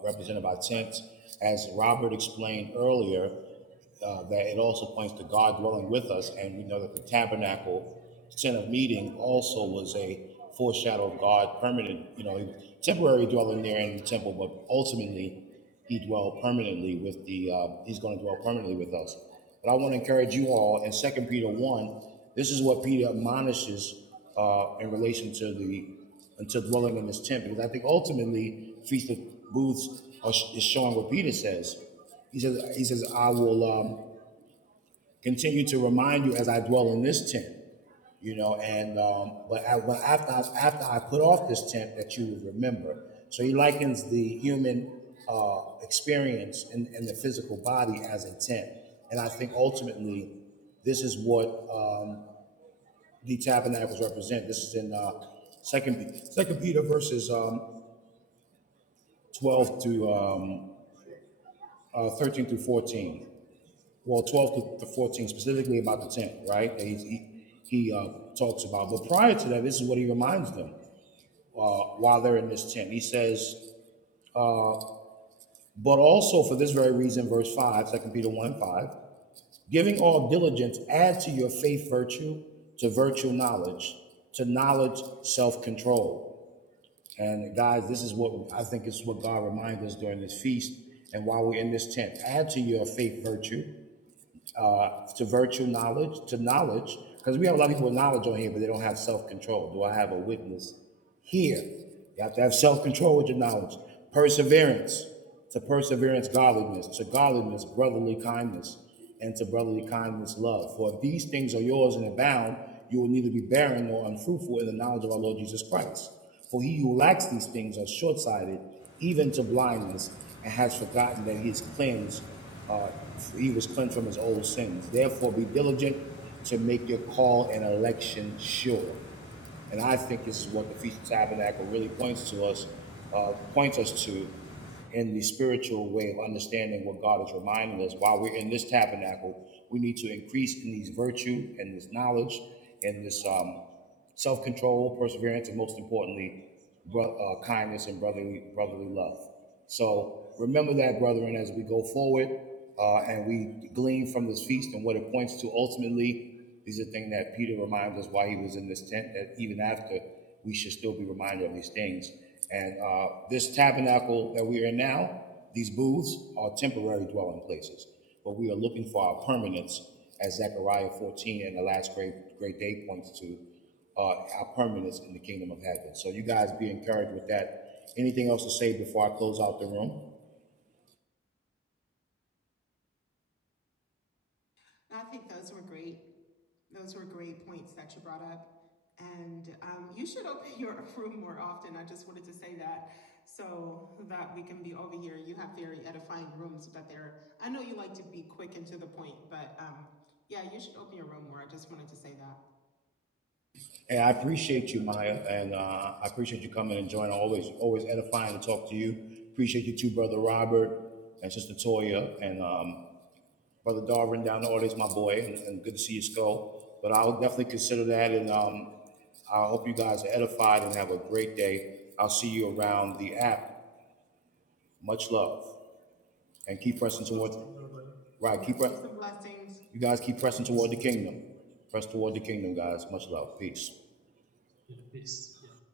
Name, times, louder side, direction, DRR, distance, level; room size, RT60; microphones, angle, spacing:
voice 1, 0.0-3.3 4.0-7.9 8.4-15.3 15.9-21.9 22.4-23.9 24.3-25.8 26.4-28.5 28.8-29.2 29.5-31.8 32.1-33.9 35.2-37.5 38.2-43.0 43.3-45.6 45.9-48.7 49.0-50.3 50.8-52.7 53.2-56.1 56.3-57.6 59.3-60.6 61.1-61.2 61.6-63.2 64.0-67.2 67.7-68.1 68.4-70.7 71.5-73.5 74.3-74.8 75.8-78.9 79.7-82.4 82.8-83.9 84.3-84.9 85.2-86.2 87.1-93.7 94.5-97.0 97.2-100.7 101.3-101.6 102.2-103.7 104.1-105.0 105.5-112.6 112.9-116.1 116.5-118.6 119.0-120.1 120.4-122.2 122.7-126.0 126.4-129.0 129.7-132.7 133.1-134.3 134.9-139.3 139.7-142.4 142.8-143.6 144.2-146.3 146.9-149.2 149.7-150.1 150.4-152.3 152.8-156.2 156.7-160.0 160.4-162.1 162.5-165.1 165.5-167.8 168.2-169.8 170.2-172.1 172.4-173.4 174.0-177.5 178.0-180.0 203.5-209.0 209.4-210.7 211.2-212.8 213.7-216.4 216.8-218.7 219.2-221.6 222.0-223.4 224.8-225.4 226.5-227.3 228.2-228.7 229.7-231.1 231.7-233.7, right 4 dB, 40° right, 8 dB, 0.3 m, -28 dB
Stream, 118.8-134.8, left 1 dB, 85° left, 2.9 m, -45 dB
voice 2, 184.6-186.0 186.7-188.4 189.0-199.9 200.3-202.3 228.3-229.6, left 1 dB, 60° left, 5 dB, 0.9 m, -44 dB
voice 3, 226.8-227.9 230.3-230.9 234.7-235.6, right 4 dB, 60° right, 2 dB, 0.8 m, -45 dB
10.5 x 9.9 x 2.4 m, 1.3 s
head